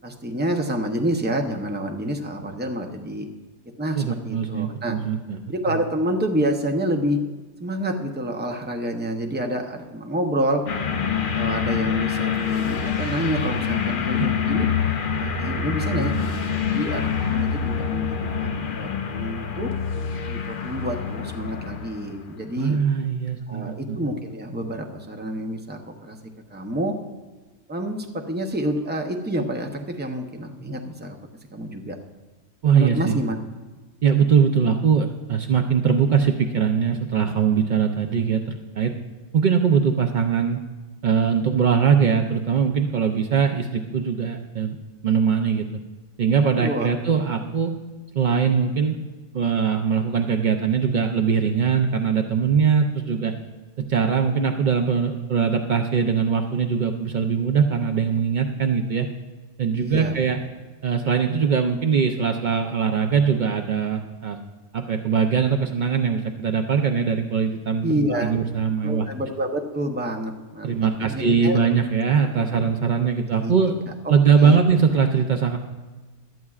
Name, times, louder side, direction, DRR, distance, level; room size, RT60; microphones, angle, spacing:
voice 1, 0.0-3.3 3.8-5.0 5.5-7.2 7.6-10.6 11.3-14.7 15.2-16.4 16.7-18.5 18.8-19.7 20.3-22.8 23.5-26.2 26.5-26.9 27.7-31.2 31.5-32.0 32.7-33.4 46.6-46.9 59.7-60.3 67.8-68.3 68.8-71.6 72.4-72.5 73.4-73.5 74.0-74.1 74.4-74.6, right 1 dB, 15° right, 3 dB, 0.4 m, -28 dB
voice 2, 4.0-5.4 5.7-5.8 14.2-14.3 22.6-24.0 32.6-33.2 34.0-38.9 39.3-40.6 41.0-44.8 45.0-45.7 46.2-47.7 48.2-49.0 49.3-53.3 53.8-59.1 59.6-60.4 60.8-64.4 64.7-69.1 70.6-73.7 74.1-75.6, right 6 dB, 75° right, 4 dB, 0.4 m, -21 dB
sound 1, 10.7-22.1, left 6 dB, 50° left, 0.7 m, -26 dB
17.0 x 12.0 x 2.4 m, 1.3 s
omnidirectional pair, 1.6 m